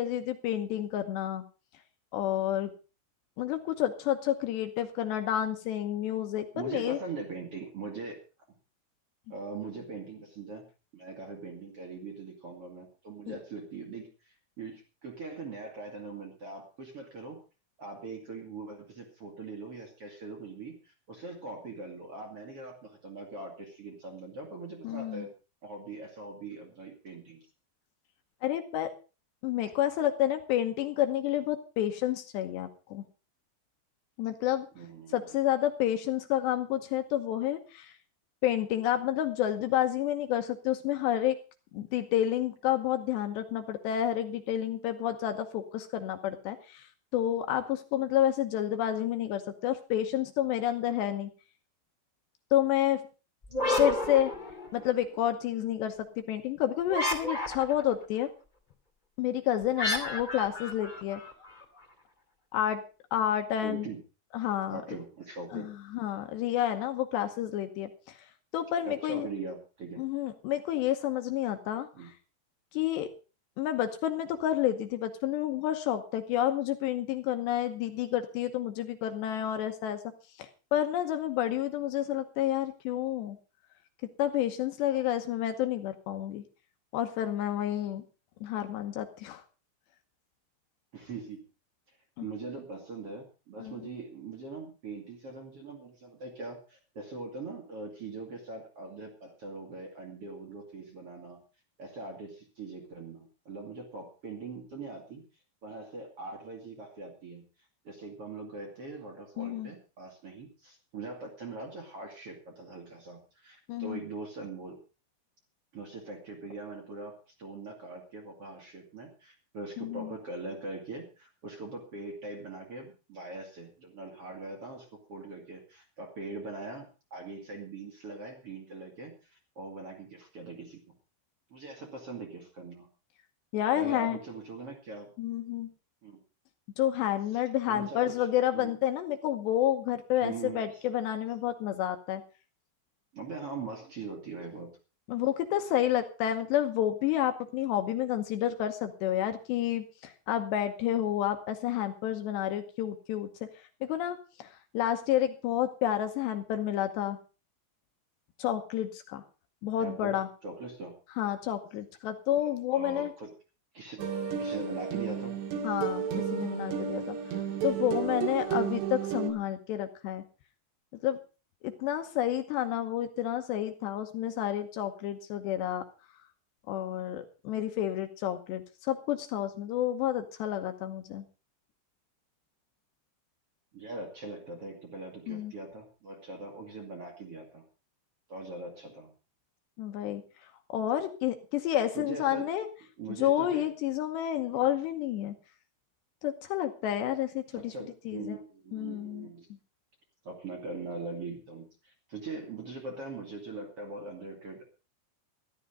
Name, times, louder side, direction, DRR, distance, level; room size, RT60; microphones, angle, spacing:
voice 1, 0.0-1.4 2.1-2.7 3.4-7.0 13.3-13.4 24.8-25.3 28.4-28.9 29.4-33.0 34.2-34.7 35.1-37.9 38.4-41.4 41.7-46.9 47.1-51.3 52.5-53.0 53.8-54.3 54.7-58.3 59.2-61.2 62.5-62.8 63.1-63.9 64.3-64.8 65.5-68.2 68.5-69.3 70.0-71.9 72.7-73.1 73.6-80.0 80.4-83.4 84.2-86.4 86.9-88.0 88.4-89.4 92.2-92.3 93.6-93.8 109.4-109.7 113.7-114.0 119.8-120.1 133.5-134.2 135.2-135.7 136.8-142.2 145.1-154.5 154.7-157.2 158.4-159.2 159.6-160.3 161.2-163.1 165.6-167.2 167.6-170.2 171.0-171.2 171.6-175.9 176.7-181.3 185.3-185.5 189.8-190.2 190.7-192.7 193.2-195.3 196.2-197.7 198.1-198.4 198.7-199.3, left 12 dB, 75° left, 7 dB, 3.0 m, -30 dB
voice 2, 6.5-8.2 9.3-10.6 10.9-17.4 17.8-25.3 25.6-27.4 34.7-35.2 53.8-53.9 63.6-64.0 64.7-65.7 68.8-70.0 71.9-72.1 90.9-91.4 92.2-101.4 101.8-105.2 105.6-107.4 107.8-114.8 115.7-130.8 131.5-132.9 133.7-135.1 136.0-136.2 137.3-138.3 138.5-138.7 140.2-140.8 143.1-144.7 159.8-160.2 160.4-160.9 162.3-162.4 162.7-163.3 163.7-164.0 164.4-165.4 167.5-168.3 183.7-187.6 188.3-189.1 191.9-192.5 193.0-193.7 194.5-194.7 197.5-199.5 200.2-204.7, right 3 dB, 40° right, 2 dB, 2.6 m, -42 dB
sound 1, 53.4-55.0 56.9-57.9 59.8-61.6, left 1 dB, 20° left, 1.2 m, -31 dB
sound 2, 164.0-169.3, right 7 dB, 65° right, 4.1 m, -32 dB
14.0 x 12.0 x 5.0 m, 0.34 s
omnidirectional pair, 5.4 m